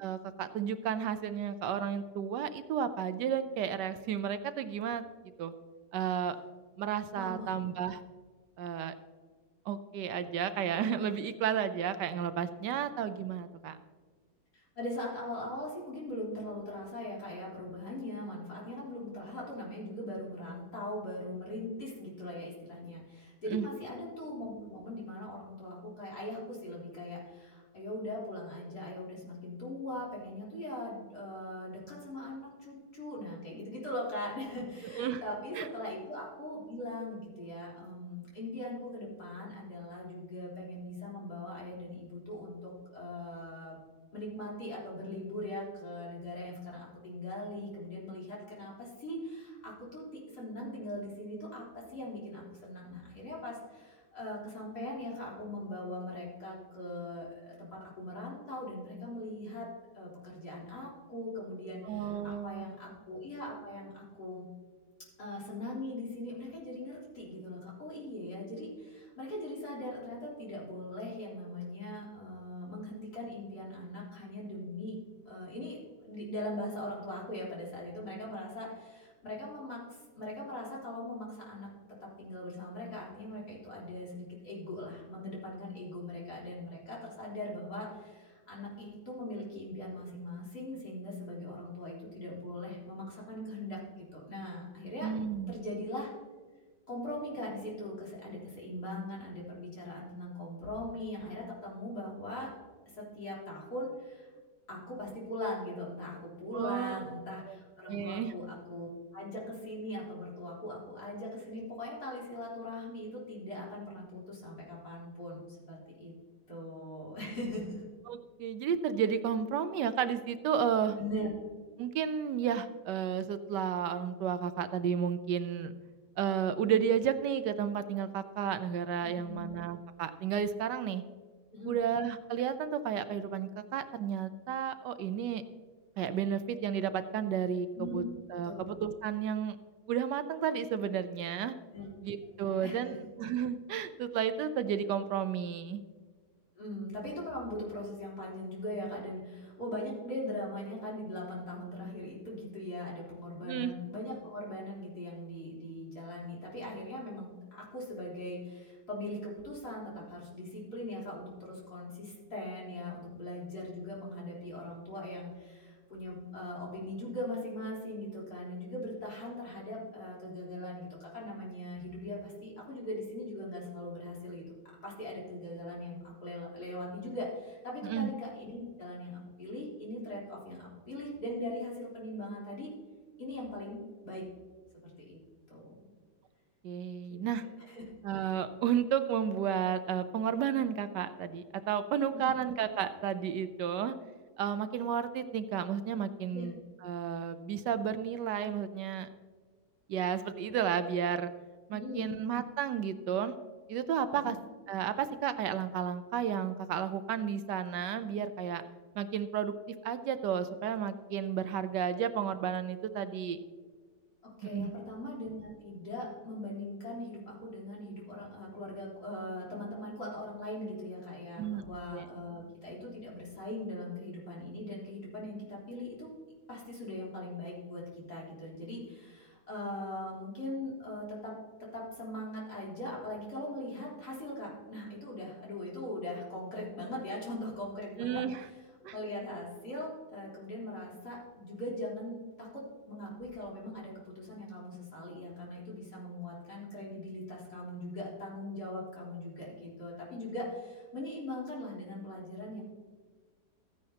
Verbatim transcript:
eee, Kakak tunjukkan hasilnya ke orang yang tua itu apa aja dan kayak reaksi mereka tuh gimana gitu? Eee, merasa Oh. tambah, eee, oke aja kayak lebih ikhlas aja kayak ngelepasnya atau gimana tuh, Kak? Pada saat awal-awal sih mungkin belum terlalu terasa ya, Kak, ya, perubahannya, manfaatnya kan belum terasa tuh namanya juga baru merantau, baru merintis gitulah ya istilahnya. Jadi Mhm. masih ada tuh momen-momen di mana orang tua aku kayak ayahku sih lebih kayak, "Ya udah pulang aja, ayah udah semakin tua, pengennya tuh ya, eee, dekat sama anak cucu." Nah kayak gitu-gitu loh, Kak. Mhm. Tapi setelah itu aku bilang gitu ya, mmm, impianku ke depan adalah juga pengen bisa membawa ayah dan ibu tuh untuk, eee, menikmati atau berlibur ya ke negara yang sekarang aku tinggali, kemudian melihat kenapa sih aku tuh ti senang tinggal di sini tuh apa sih yang bikin aku senang. Nah akhirnya pas, eee, kesampean ya Kak, aku membawa mereka ke tempat aku merantau dan mereka melihat, eee, pekerjaan aku, kemudian apa yang Oh. aku iya, apa yang aku Eee, senangi di sini, mereka jadi ngerti gitu loh, Kak. Oh iya ya, jadi mereka jadi sadar ternyata tidak boleh yang namanya, eee, menghentikan impian anak hanya demi, eee, ini di dalam bahasa orang tua aku ya pada saat itu mereka merasa mereka memaks mereka merasa kalau memaksa anak tetap tinggal bersama mereka, artinya mereka itu ada sedikit ego lah, mengedepankan ego mereka dan mereka tersadar bahwa anak itu memiliki impian masing-masing sehingga sebagai orang tua itu tidak boleh memaksakan kehendak gitu. Nah, akhirnya Mmm. terjadilah kompromi Kak di situ, kese ada keseimbangan, ada perbicaraan tentang kompromi yang akhirnya ketemu bahwa setiap tahun aku pasti pulang gitu, entah aku Oh, pulang, entah orang oke. tuaku aku ajak ke sini atau mertuaku aku ajak ke sini, pokoknya tali silaturahmi itu tidak akan pernah putus sampai kapan pun, seperti itu. Oke, jadi terjadi kompromi ya, Kak, di situ, eee, Bener. mungkin ya, eee, setelah orang tua Kakak tadi mungkin, eee, udah diajak nih ke tempat tinggal Kakak, negara yang Mhm. mana Kakak tinggali sekarang nih, Mhm. udah kelihatan tuh kayak kehidupan Kakak ternyata, oh ini kayak benefit yang didapatkan dari kebut Mmm, eee, betul. keputusan yang udah matang tadi sebenarnya, Bener bener. gitu dan setelah itu terjadi kompromi. Mhm, tapi itu memang butuh proses yang panjang juga ya, Kak, dan wah banyak deh dramanya kan di delapan tahun terakhir itu gitu ya, ada pengorbanan Mhm. banyak pengorbanan gitu yang di dijalani. Tapi akhirnya memang aku sebagai pemilik keputusan tetap harus disiplin ya, Kak, untuk terus konsisten ya, untuk belajar juga menghadapi orang tua yang punya, eee, opini juga masing-masing gitu kan, dan juga bertahan terhadap, eee, kegagalan gitu, Kak, kan namanya hidup ya pasti aku juga di sini juga nggak selalu berhasil gitu, a pasti ada kegagalan yang aku lewa lewati juga. Tapi itu tadi, Mhm. Kak, ini jalan yang aku pilih, ini trade off yang aku pilih, dan dari hasil penimbangan tadi, ini yang paling baik, seperti itu, Oke. Nah, gitu. eee, untuk membuat, eee, pengorbanan Kakak tadi atau Mhm, penukaran Kakak tadi itu, eee, makin worth it nih, Kak, maksudnya iya, makin, eee, bisa bernilai maksudnya ya seperti itulah biar mhm. makin matang gitu, itu tuh apa kas Mhm. eee, apa sih, Kak, kayak langkah-langkah yang Kakak lakukan di sana biar kayak makin produktif aja tuh supaya makin berharga aja pengorbanan itu tadi? Oke, yang Mhm. pertama dengan tidak membandingkan hidup aku dengan hidup orang eee, keluarga eee, teman-temanku atau orang lain gitu ya, Kak, ya. Mmm, Bahwa, oke. eee, kita itu tidak bersaing dalam kehidupan ini dan kehidupan yang kita pilih itu i pasti sudah yang paling baik buat kita gitu. Jadi, eee, mungkin, eee, tetap tetap semangat aja apalagi kalau melihat hasil, Kak. Nah itu udah aduh itu udah konkret banget ya, contoh konkret banget. Mmm. Melihat hasil, eee, kemudian merasa juga jangan takut mengakui kalau memang ada keputusan yang kamu sesali ya, karena itu bisa menguatkan kredibilitas kamu juga, tanggung jawab kamu juga gitu. Tapi juga menyeimbangkanlah dengan pelajaran yang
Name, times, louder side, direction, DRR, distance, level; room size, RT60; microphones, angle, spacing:
voice 1, 0.0-5.0 5.4-5.5 5.9-6.4 6.8-8.0 8.6-8.9 9.7-13.8 23.5-23.7 34.8-35.2 35.6-35.7 61.8-62.7 95.0-95.6 106.5-107.5 107.9-108.4 118.1-121.0 121.8-125.7 126.2-131.0 131.7-135.4 136.0-138.0 138.3-139.6 139.9-141.6 142.0-145.8 153.4-153.7 177.8-178.1 186.6-187.4 188.0-194.0 194.4-196.6 196.8-199.1 199.9-201.3 201.7-203.3 203.7-204.4 204.7-208.6 209.0-209.5 209.8-213.4 214.4-214.7 221.4-221.6 221.9-222.1 238.0-238.4 238.8-238.9, right 8 dB, 80° right, 11 dB, 1.3 m, -32 dB
voice 2, 7.1-7.6 14.5-43.8 44.1-51.6 51.9-57.7 58.0-59.7 59.9-64.4 65.2-74.9 75.3-81.7 82.2-93.8 94.1-95.1 95.5-96.1 96.9-102.5 103.0-104.3 104.7-116.1 116.5-117.8 121.0-121.3 129.0-129.5 131.5-131.7 137.7-138.1 138.4-138.7 141.7-142.8 146.6-174.4 174.8-182.7 183.2-184.2 184.8-185.2 185.5-185.9 187.1-187.8 192.2-192.3 196.3-196.5 201.7-202.1 204.1-204.3 214.4-226.1 226.5-231.3 231.7-238.5 238.9-252.6, left 1 dB, 65° left, -6 dB, 4.2 m, -40 dB
15.0 x 9.7 x 2.8 m, 1.5 s
omnidirectional pair, 1.8 m